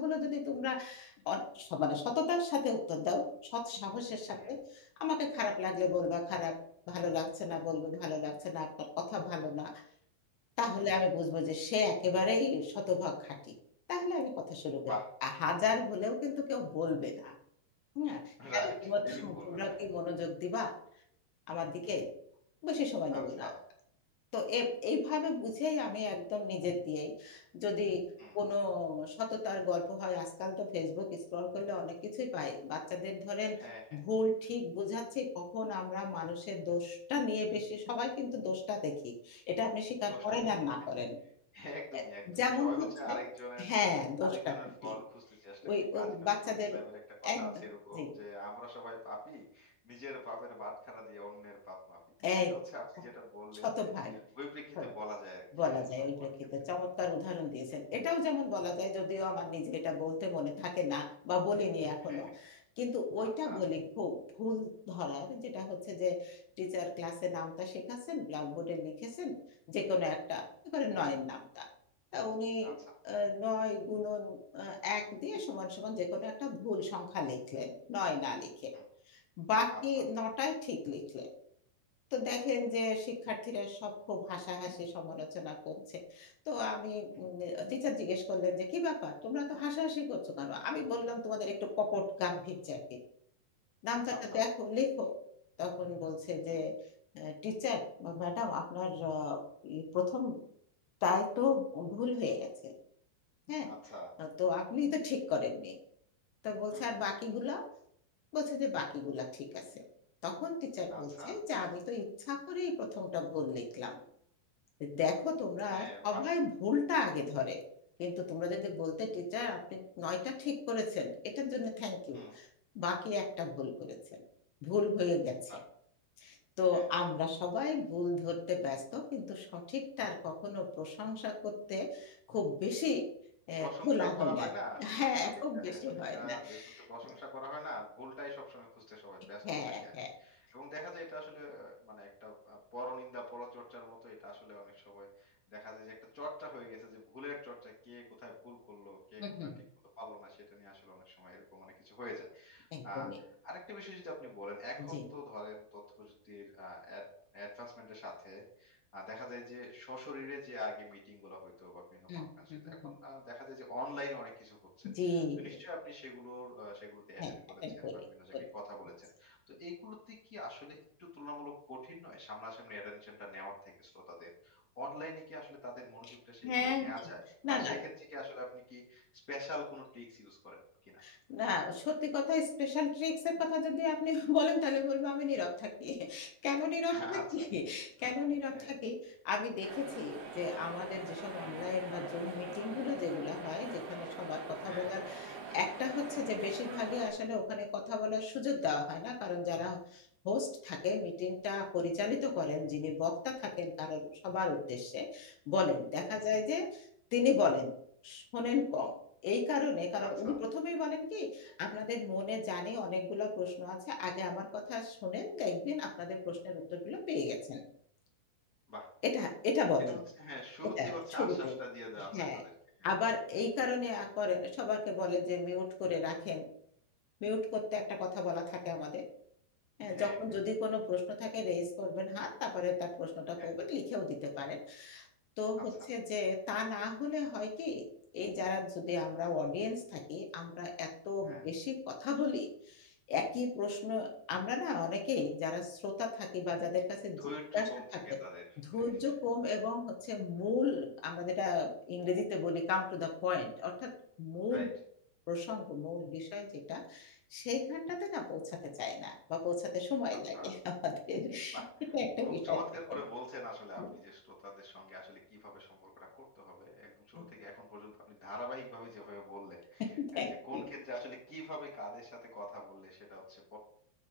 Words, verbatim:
গুলো যদি তোমরা মানে সততার সাথে উত্তর দাও, সৎ সাহসের সাথে, আমাকে খারাপ লাগলে বলবা খারাপ, ভালো লাগছে না বলবে ভালো লাগছে না, আপনার কথা ভালো না, তাহলে আমি বুঝবো যে সে একেবারেই শতভাগ খাঁটি। তাহলে আমি কথা শুরু করি। বাহ! হাজার হলেও কিন্তু কেউ বলবে না। হ্যাঁ? তাহলে রাইট, তোমার ভেরি গুড। তোমরা কি মনোযোগ দিবা আমার দিকে? বেশি সময় দেব না। আচ্ছা। তো এ এইভাবে বুঝেই আমি একদম নিজের দিয়েই যদি হুম, কোনো সততার গল্প হয়, আজকাল তো Facebook স্ক্রল করলে অনেক কিছুই পাই। বাচ্চাদের ধরেন হ্যাঁ, হ্যাঁ। ভুল ঠিক বোঝাচ্ছি, কখন আমরা মানুষের দোষটা নিয়ে বেশি সবাই কিন্তু দোষটা দেখি। এটা আপনি স্বীকার দোষটা করেন আর দেখি। না করেন। এ একদমই, একদমই। যেমন সবাই হচ্ছে হচ্ছে আরেকজনের হ্যাঁ, দোষটা আরেকজনের জি। ফল খুঁজতে চেষ্টা ওই করি। ওই মাঝখানে একটা বাচ্চাদের ইসলামের একটা কথা আছে একদম এরকম জি। যে, "আমরা সবাই পাপী, নিজের পাপের বাটখারা দিয়ে অন্যের পাপ মাপি।" এটা হচ্ছে আপনি একদম যেটা বললেন যে, শতভাগ ওই প্রেক্ষিতে হ্যাঁ, বলা যায় আরকি যে বলা যায় ওই প্রেক্ষিতে। সম্পর্কের চমৎকার উদাহরণ দিয়েছেন। এটাও যেমন বলা যায়, যদিও আমার নিজে এটা বলতে মনে থাকে না বা বলিনি এখনো। হ্যাঁ, কিন্তু ওইটা আচ্ছা, বলি খুব ভুল ধরার, যেটা হচ্ছে যে টিচার ক্লাসে নামটা শেখাচ্ছেন, ব্ল্যাকবোর্ডে লিখেছেন যেকোনো একটা, মনে করেন নয় এর নামটা। তা উনি আচ্ছা। আ নয় গুণন আ এক দিয়ে সমান, সমান যেকোনো একটা ভুল সংখ্যা লিখলেন, নয় না লিখে। হুম, বাকি আচ্ছা। নয় টাই ঠিক লিখলেন। তো দেখেন যে শিক্ষার্থীরা সব খুব হাসাহাসি সমালোচনা করছে। তো আমি উম টিচার জিজ্ঞেস করলেন যে, "কি ব্যাপার? তোমরা তো হাসাহাসি করছো কেন?" আমি বললাম, "তোমাদের একটু কপট গাম্ভীর্য আরকি। নামটাটা আচ্ছা। দেখো, লেখো।" তখন বলছে যে, "অ্যা টিচার বা ম্যাডাম আপনার আ ই প্রথম টায় তো ভুল হয়ে গেছে। হ্যাঁ? আচ্ছা। আ তো আপনি তো ঠিক করেননি।" তো বলছে, হুম, "আর বাকিগুলা?" বলছে যে, "বাকিগুলা ঠিক আছে।" তখন টিচার আচ্ছা। বলছে যে, "আমি তো ইচ্ছা করেই প্রথম টা ভুল লিখলাম। দেখো তোমরা হ্যাঁ, বাহ! সবাই ভুলটা আগে ধরে। কিন্তু তোমরা যদি বলতে, 'টিচার আপনি নয় টা ঠিক করেছেন, এটার জন্য থ্যাংক ইউ। হুম, বাকি একটা ভুল করেছেন। ভুল হয়ে গেছে।' বাহ! তো হ্যাঁ, আমরা সবাই ভুল ধরতে ব্যস্ত, কিন্তু সঠিকটার কখনো প্রশংসা করতে খুব বেশি অ্যা খোলা প্রশংসাও হই করা না। হয় না। হ্যাঁ, খুব সঠিকটা হ্যাঁ, বেশি হয় সঠিকটা না। বের করতে প্রশংসা করা হয় না। আর ভুলটাই সবসময় খুঁজতে সবাই ব্যস্ত হ্যাঁ, থাকে আরকি। হ্যাঁ। এবং দেখা যায় এটা আসলে আ মানে একটা আ পরনিন্দা, পরচর্চার মতো এটা আসলে অনেক সময় দেখা যায় যে একটা চর্চা হয়ে গেছে যে ভুলের চর্চা। কে কোথায় ভুল করলো, কে হু, হু। কোথায় ঠিকমতো পারল না সেটা নিয়ে আসলে অনেক সময় এরকম অনেক কিছু হয়ে যায়। আ একদমই। আরেকটা বিষয় যদি আপনি বলেন, এখন জি। তো ধরেন তথ্যপ্রযুক্তির আ অ্যাড অ্যাডভান্সমেন্ট এর সাথে আ দেখা যায় যে সশরীরে যে আগে মিটিং গুলা হইতো বা বিভিন্ন হুম, কনফারেন্স হু, হইতো, হু, হু। এখন আ দেখা যায় যে অনলাইনে অনেক কিছু হচ্ছে। জি। তো নিশ্চয়ই আপনি সেগুলোর আ সেগুলোতে হ্যাঁ, অ্যাটেন্ড অ্যাটেন্ড করেছেন বা করি, বিভিন্ন করি। জায়গায় কথা বলেছেন। তো এইগুলোতে কি আসলে একটু তুলনামূলক কঠিন নয়? সামনাসামনি অ্যাটেনশনটা নেওয়ার থেকে শ্রোতাদের। অনলাইনে কি আসলে তাদের মনোযোগটা সেইভাবে হ্যাঁ, নেয়া হ্যাঁ। যায়? না, বা না। সেক্ষেত্রে কি আসলে আপনি কি স্পেশাল কোন ট্রিকস ইউস করেন কিনা? না, সত্যি কথা স্পেশাল ট্রিকস এর কথা যদি আপনি বলেন তাহলে বলব আমি নীরব থাকি। কেন নীরব থাকি? আচ্ছা। কেন নীরব হ্যাঁ, থাকি? আমি দেখেছি যে আমাদের যেসব অনলাইন বা জুম মিটিং গুলো যেগুলো হয়, যেখানে সবার কথা হ্যাঁ, বলার একটা হচ্ছে যে বেশিরভাগই আসলে ওখানে কথা বলার সুযোগ দেওয়া হয় না। কারণ যারা হোস্ট থাকে, মিটিংটা পরিচালিত করেন, যিনি বক্তা থাকেন কারণ সবার উদ্দেশ্যে বলেন। দেখা যায় যে তিনি বলেন, শোনেন কম। এই কারণে, কারণ আচ্ছা। উনি প্রথম এই বলেন কি, "আপনাদের মনে জানি অনেকগুলা প্রশ্ন আছে। আগে আমার কথা শোনেন, দেখবেন আপনাদের প্রশ্নের উত্তরগুলো পেয়ে গেছেন।" বাহ! এটা, এটা এটা বলেন। হচ্ছে হ্যাঁ, এটা শুরুতেই হচ্ছে শুরুতে। আশ্বাসটা দিয়ে দেওয়া যায় হ্যাঁ। তাদেরকে। হ্যাঁ, আবার এই কারণে আ করেন, সবাইকে বলে যে মিউট করে রাখেন। মিউট করতে একটা কথা বলা থাকে আমাদের। হ্যাঁ, হ্যাঁ, যখন হ্যাঁ, যদি কোনো প্রশ্ন থাকে রেইজ করবেন হাত, তারপরে তার প্রশ্নটা হ্যাঁ। করবেন, লিখেও দিতে পারেন। তো আচ্ছা। হচ্ছে যে তা না হলে হয় কি, এই যারা যদি আমরা অডিয়েন্স থাকি, আমরা এত হ্যাঁ, বেশি কথা বলি, একই প্রশ্ন আমরা না অনেকেই যারা শ্রোতা থাকি বা যাদের কাছে ধৈর্য জিজ্ঞাসা কম থাকে থাকে, তাদের। হ্যাঁ, ধৈর্য কম এবং হচ্ছে মূল, আমরা যেটা ইংরেজিতে বলি come to the point, অর্থাৎ মূল রাইট। প্রসঙ্গ, মূল বিষয় যেটা, সেইখানটাতে না পৌঁছাতে চায় না বা পৌঁছাতে সময় আচ্ছা। লাগে আমাদের। বাহ! এটা একটা খুব বিষয় চমৎকার থাকে। করে বলছেন আসলে হুম, আপনি যে শ্রোতাদের সঙ্গে আসলে কিভাবে সম্পর্কটা করতে হবে। একদম শুরু হুম। থেকে এখন পর্যন্ত আপনি ধারাবাহিকভাবে যেভাবে বললেন, অ্যা যে থ্যাংক কোন ইউ। ক্ষেত্রে আসলে কিভাবে কাদের সাথে কথা বললে সেটা হচ্ছে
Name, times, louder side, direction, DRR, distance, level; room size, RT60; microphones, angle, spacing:
voice 1, 0.0-6.6 6.9-8.7 9.0-9.7 10.6-13.5 13.9-14.8 15.2-17.4 18.0-20.7 21.5-22.1 22.6-23.5 24.3-28.0 28.4-33.6 33.9-41.2 41.9-42.0 42.3-43.2 43.6-44.3 44.8-44.9 45.6-46.8 47.2-47.5 48.0-48.1 52.2-52.5 53.6-54.2 54.8-54.9 55.6-69.4 69.7-70.4 70.7-71.6 72.1-72.8 73.1-78.7 79.1-81.3 82.1-85.8 86.1-93.0 93.8-95.2 95.6-96.7 97.2-100.4 101.0-102.7 103.5-103.7 104.2-105.8 106.4-107.7 108.3-109.6 110.2-114.0 114.8-117.6 118.0-122.5 122.8-124.2 124.6-125.4 126.2-133.0 133.5-134.5 134.8-136.7 139.4-140.1 149.2-149.6 152.7-153.2 154.9-155.1 162.1-162.9 164.8-165.6 167.2-167.3 167.6-168.0 168.3-168.4 176.4-176.9 177.4-177.8 181.0-207.7 208.0-208.9 209.2-217.6 219.0-220.0 220.8-220.9 221.2-221.5 222.1-222.4 222.8-226.5 227.2-229.0 229.8-235.1 235.4-237.9 238.1-247.7 248.7-253.9 254.2-254.7 255.3-261.6 261.9-262.6 262.9-263.0 263.8-263.9 267.2-267.3 270.0-270.6, left 5 dB, 90° left, 2 dB, 3.5 m, -35 dB
voice 2, 18.4-19.8 21.8-21.9 23.1-23.6 28.2-28.4 33.5-34.0 40.1-40.4 40.8-40.9 41.5-42.3 42.6-43.7 44.2-52.0 52.3-53.9 54.3-55.8 56.2-56.3 62.1-62.2 63.2-63.6 72.6-72.9 78.7-78.8 79.7-79.8 82.3-82.4 94.1-94.4 96.5-96.7 103.6-104.2 106.7-106.8 110.9-111.4 115.7-116.3 122.1-122.4 125.5-125.6 126.7-126.9 133.6-135.3 135.5-135.8 136.1-139.9 140.2-149.5 150.0-153.1 153.4-157.1 157.3-164.6 165.1-177.2 177.5-180.6 180.8-181.0 186.9-187.4 188.0-188.1 188.5-188.7 194.6-194.9 206.1-206.3 210.0-210.4 211.5-211.6 218.7-218.9 219.9-222.5 229.9-230.2 233.4-233.5 235.6-235.9 241.2-241.5 247.2-249.1 254.5-254.7 260.3-260.5 261.5-261.9 262.2-273.6, left 1 dB, 45° left, -4 dB, 1.1 m, -45 dB
sound 1, 189.6-197.1, right 5 dB, 60° right, 3.0 m, -44 dB
12.5 x 4.8 x 3.7 m, 0.63 s
omnidirectional pair, 4.9 m